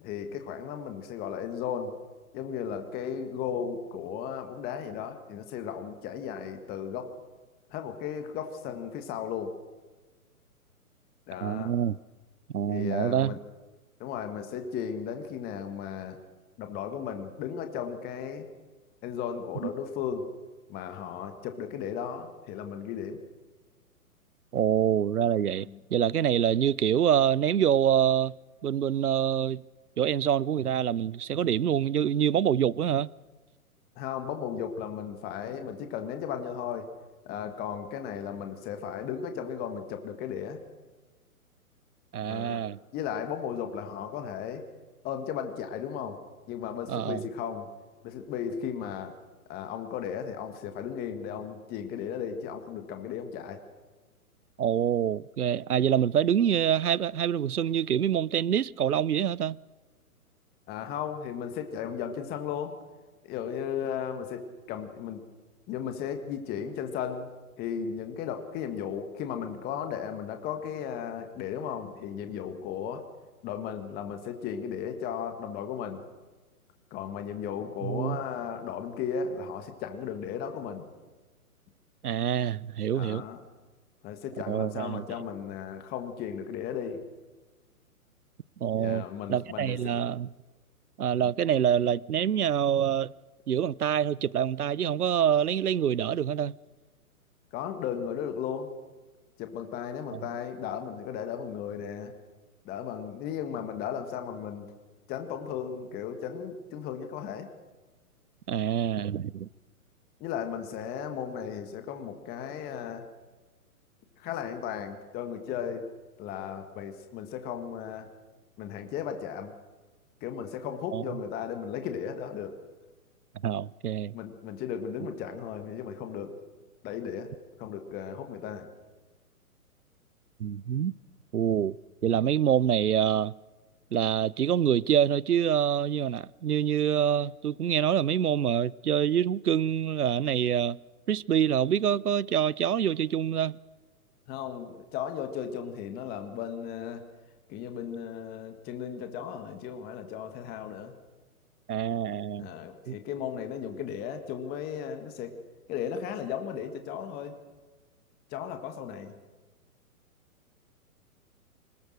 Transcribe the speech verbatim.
thì cái khoảng đó mình sẽ gọi là end zone, giống như là cái goal của bóng đá gì đó, thì nó sẽ rộng trải dài từ góc hết một cái góc sân phía sau luôn đó. À, thì à, mình, đúng rồi, mình sẽ chuyền đến khi nào mà đồng đội của mình đứng ở trong cái end zone của đội đối phương mà họ chụp được cái đĩa đó thì là mình ghi điểm. Ồ, ra là vậy. Vậy là cái này là như kiểu uh, ném vô uh, bên bên uh, chỗ end zone của người ta là mình sẽ có điểm luôn, như như bóng bầu dục đó hả? Không, bóng bầu dục là mình phải mình chỉ cần ném trái banh ra thôi. À, còn cái này là mình sẽ phải đứng ở trong cái gôn mình chụp được cái đĩa. À. À, với lại bóng bầu dục là họ có thể ôm trái banh chạy đúng không? Nhưng mà bên Frisbee thì không. Bên Frisbee khi mà à, ông có đĩa thì ông sẽ phải đứng yên để ông chuyền cái đĩa đó đi, chứ ông không được cầm cái đĩa ông chạy. Ồ, ok. À, vậy là mình phải đứng như hai hai bên vực sân như kiểu mấy môn tennis, cầu lông vậy hả ta? À không, thì mình sẽ chạy vòng vòng trên sân luôn. Ví dụ như uh, mình sẽ cầm mình nhưng mình sẽ di chuyển trên sân, thì những cái đội cái nhiệm vụ khi mà mình có đệ mình đã có cái uh, đĩa đúng không, thì nhiệm vụ của đội mình là mình sẽ truyền cái đĩa cho đồng đội của mình. Còn mà nhiệm vụ của uh, đội bên kia là họ sẽ chặn cái đường đĩa đó của mình. À, hiểu à, hiểu. Họ sẽ chặn làm sao mà cho mình uh, không truyền được cái đĩa đi. Ồ, yeah, mình, là cái mình này sẽ... là à, là cái này là là ném nhau uh, giữa bàn tay thôi, chụp lại bàn tay chứ không có lấy lấy người đỡ được hả ta? Có, đỡ người đỡ được luôn. Chụp bằng tay, nếu bằng tay đỡ mình thì có thể đỡ bằng người nè, đỡ bằng, nhưng mà mình đỡ làm sao mà mình tránh tổn thương, kiểu tránh chấn thương nhất có thể. À, với lại mình sẽ môn này sẽ có một cái uh, khá là an toàn cho người chơi là mình sẽ không uh, mình hạn chế va chạm, kiểu mình sẽ không hút vô người ta để mình lấy cái đĩa đó được. Ok. Mình mình chỉ được mình đứng mình chặn thôi, chứ mình không được đẩy đĩa, không được uh, hút người ta. Ồ, uh-huh. Vậy là mấy môn này uh, là chỉ có người chơi thôi chứ uh, như nào như như uh, tôi cũng nghe nói là mấy môn mà chơi với thú cưng là cái này uh, Frisbee là không biết có có cho chó vô chơi chung ta? Không, chó vô chơi chung thì nó là bên uh, kiểu như bên uh, chân ninh cho chó rồi, chứ không phải là cho thể thao nữa. À. À, thì cái môn này nó dùng cái đĩa chung với nó sẽ cái đĩa nó khá là giống với đĩa cho chó thôi. Chó là có sau này.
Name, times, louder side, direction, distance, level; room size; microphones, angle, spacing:
voice 1, 0.0-1.9 2.3-7.1 7.7-9.5 11.3-11.7 12.7-13.4 14.0-16.2 16.6-18.5 19.0-20.3 20.7-23.2 25.6-25.8 33.9-36.9 37.2-40.6 42.3-42.6 42.9-44.6 45.0-46.2 46.5-47.7 48.0-49.1 49.5-53.6 60.7-62.7 63.2-65.2 65.7-67.3 67.6-73.0 73.4-76.0 76.9-80.8 82.9-83.4 84.0-87.0 88.8-90.0 97.5-98.7 99.4-102.1 102.6-104.7 105.1-107.5 110.2-113.0 114.2-115.9 116.2-118.1 118.6-119.5 120.2-122.5 124.1-126.3 126.8-127.3 127.6-128.7 144.3-147.0 147.5-150.9 152.4-155.3 155.7-157.4 158.3-159.1, left 8 dB, 20° left, 1.7 m, -35 dB
voice 2, 11.4-12.0 12.5-13.3 19.6-19.7 24.5-28.4 28.6-29.6 30.0-33.1 42.1-42.8 46.9-47.2 54.6-59.6 77.8-78.2 82.0-83.2 84.5-85.0 88.6-90.3 91.0-93.1 93.5-96.6 108.5-109.5 120.9-121.0 123.4-124.1 130.4-130.9 131.3-131.8 132.0-133.3 133.9-140.8 141.1-143.6 151.7-152.5 152.9-153.0, right 9 dB, 80° right, 0.7 m, -26 dB
26.0 x 20.0 x 6.5 m
figure-of-eight pair, 125°, 45 cm